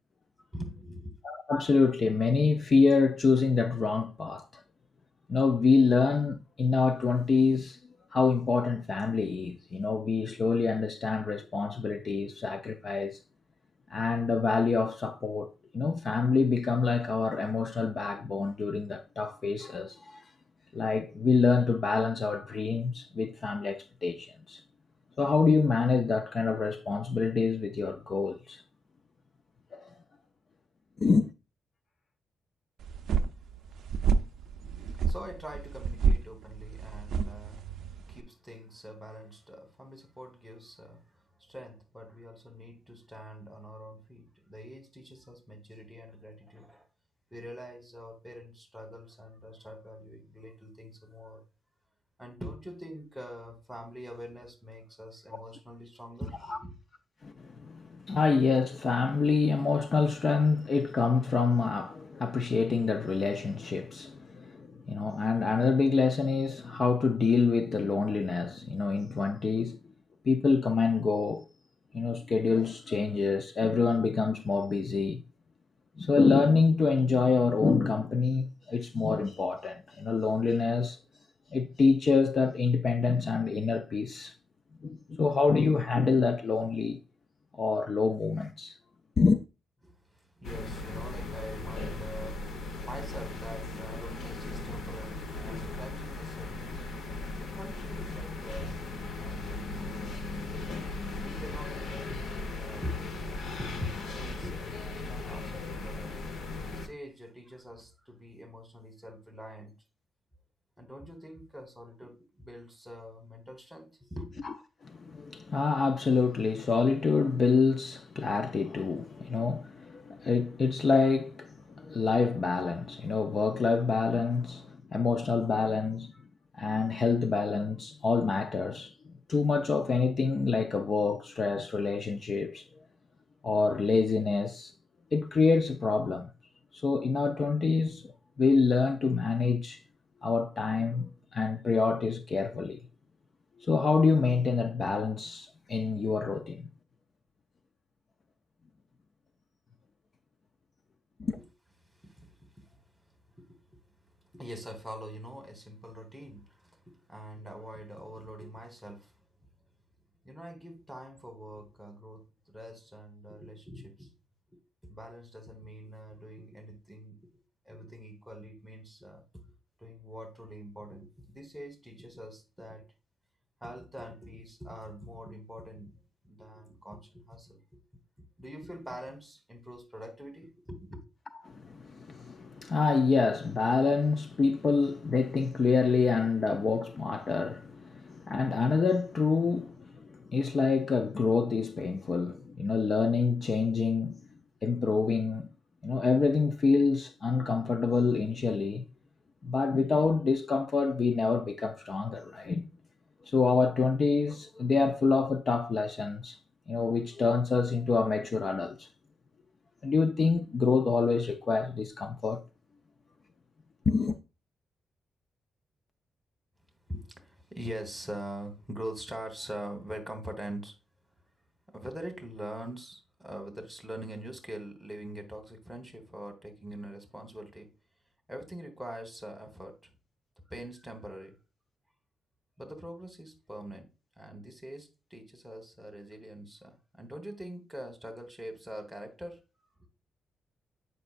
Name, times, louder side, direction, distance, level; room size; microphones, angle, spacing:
voice 1, 0.5-1.2 33.4-33.5 34.9-46.9 47.3-51.4 52.2-56.7 89.8-96.6 97.4-100.5 101.2-106.2 106.7-109.7 110.8-114.4 151.4-151.5 151.8-152.8 153.4-159.1 160.2-164.1 164.5-167.3 167.6-169.2 169.8-172.9 173.6-175.9 176.2-177.8 178.4-181.0 216.9-220.7 221.7-227.7 228.3-229.9 230.5-231.3 232.6-233.9 234.2-239.9, equal, 5° right, 1.2 m, -44 dB
voice 2, 1.2-4.6 5.3-7.8 8.1-13.2 13.9-20.2 20.7-24.6 25.2-28.6 29.7-29.9 31.0-31.3 56.5-56.6 57.2-69.8 70.2-71.4 71.9-75.2 76.0-81.0 81.5-84.3 84.8-87.0 87.5-88.8 89.2-89.4 114.8-126.1 126.5-128.9 129.3-132.7 133.4-134.7 135.1-136.3 136.7-139.8 140.2-142.8 143.6-146.7 151.2-151.4 181.4-194.2 194.6-195.5 195.8-198.8 199.4-202.7 203.3-206.4 206.7-208.9 209.8-212.4 213.9-214.2, left 4 dB, 40° left, 0.4 m, -27 dB
sound 1, 32.8-38.2, right 5 dB, 75° right, 0.4 m, -29 dB
sound 2, 90.4-106.9, left 3 dB, 75° left, 1.0 m, -37 dB
7.7 x 5.2 x 2.5 m
wide cardioid pair, 145°, 0 cm